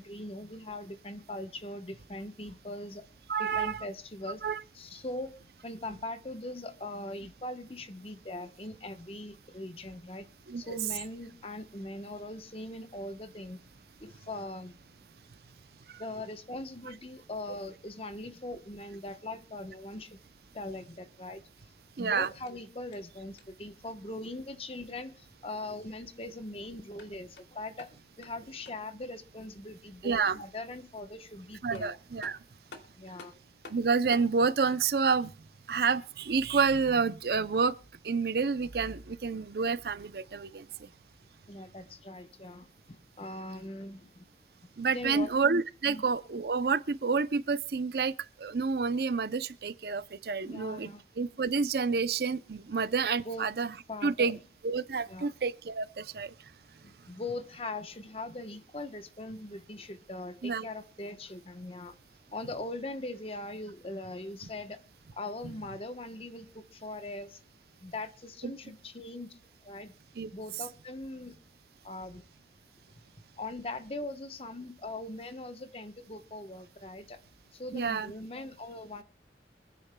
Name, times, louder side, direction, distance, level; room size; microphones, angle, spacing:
voice 1, 0.0-3.0 3.4-4.4 4.7-5.4 5.6-10.3 10.6-13.6 14.0-14.7 16.0-20.2 20.5-21.4 22.0-27.9 28.2-32.0 33.0-33.3 41.5-44.2 44.9-45.3 45.9-46.0 50.4-51.0 51.9-52.0 53.2-53.5 53.9-54.3 55.1-55.3 56.8-62.0 62.3-64.8 65.1-67.4 67.8-69.9 70.3-71.4 71.8-72.2 73.4-77.2 77.5-79.0, left 2 dB, 35° left, 1.0 m, -41 dB
voice 2, 3.3-3.8 4.4-4.6 10.5-10.6 15.9-16.0 22.0-22.3 30.0-30.4 31.6-32.4 33.7-35.3 35.7-37.7 38.0-40.7 44.8-53.7 54.0-54.4 54.6-56.3 60.4-60.7 70.2-70.3 77.7-78.1, right 5 dB, 60° right, 0.5 m, -29 dB
sound 1, 22.4-23.7 26.7-29.0 31.3-31.4 31.7-34.4, left 3 dB, 90° left, 2.6 m, -53 dB
26.5 x 9.8 x 2.2 m
head